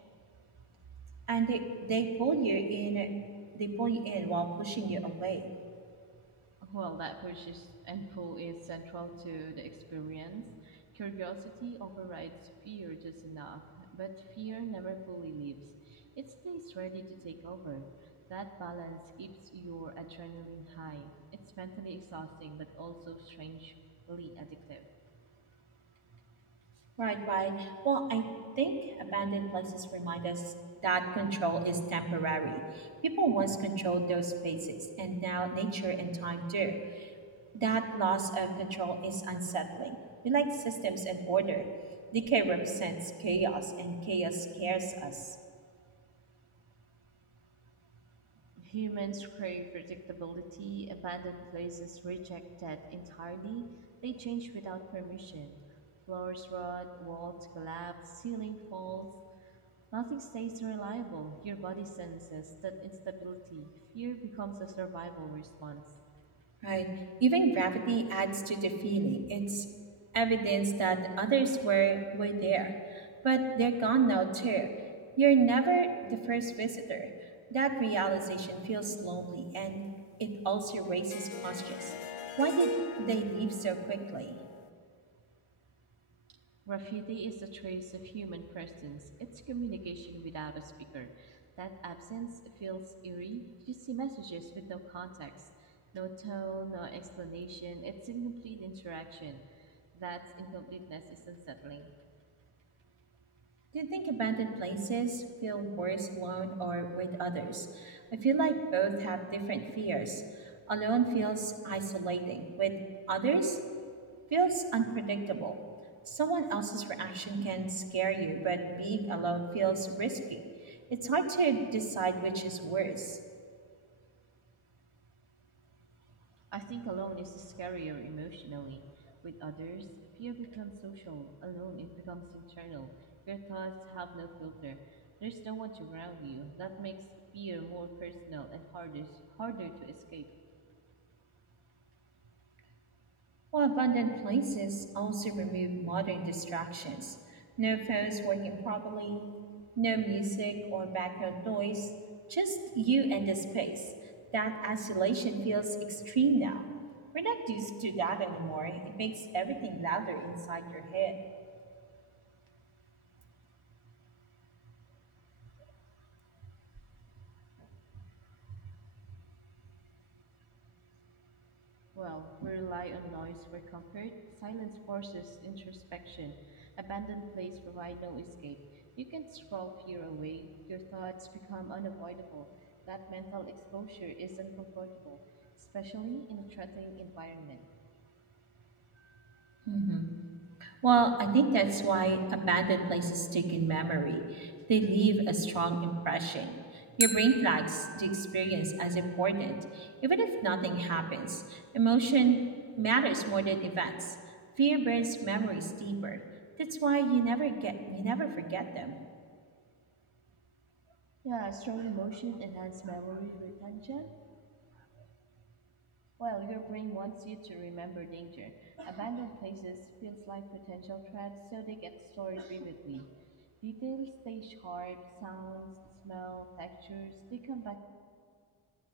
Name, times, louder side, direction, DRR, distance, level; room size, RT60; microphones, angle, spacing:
voice 1, 1.3-3.1 3.5-5.5 27.0-28.2 28.6-30.4 30.8-37.1 37.5-40.0 40.2-41.6 42.1-45.2 66.6-66.9 67.2-69.6 70.1-74.7 75.2-79.8 80.2-81.9 82.4-82.7 83.0-84.4 103.7-112.7 113.1-113.6 114.3-115.6 116.1-120.4 120.7-120.8 121.0-123.2 143.5-149.2 149.8-151.9 152.3-153.8 154.3-156.6 157.1-161.1 189.6-190.1 190.6-202.4 202.8-204.1 204.6-206.2 206.6-209.0, right 5 dB, 85° right, 3 dB, 1.3 m, -31 dB
voice 2, 6.6-17.9 18.3-21.1 21.6-23.7 24.1-24.8 48.6-55.6 56.1-59.1 59.4-59.6 59.9-65.8 86.7-95.3 95.6-101.9 126.5-129.9 130.2-132.9 133.3-137.0 137.3-140.2 149.5-149.6 167.6-167.7 172.0-174.1 174.4-182.5 182.9-185.2 185.7-187.6 211.2-214.1 214.8-214.9 216.2-223.1 223.6-225.7 226.0-227.8, right 5 dB, 60° right, 4 dB, 0.9 m, -41 dB
sound 1, 77.7-79.6 79.8-80.0 81.1-84.7, left 5 dB, 80° left, 0.7 m, -43 dB
sound 2, 188.9-190.0 197.0-199.9, right 2 dB, ahead, 0.9 m, -39 dB
12.5 x 11.0 x 9.6 m, 2.2 s
wide cardioid pair, 45°, 48 cm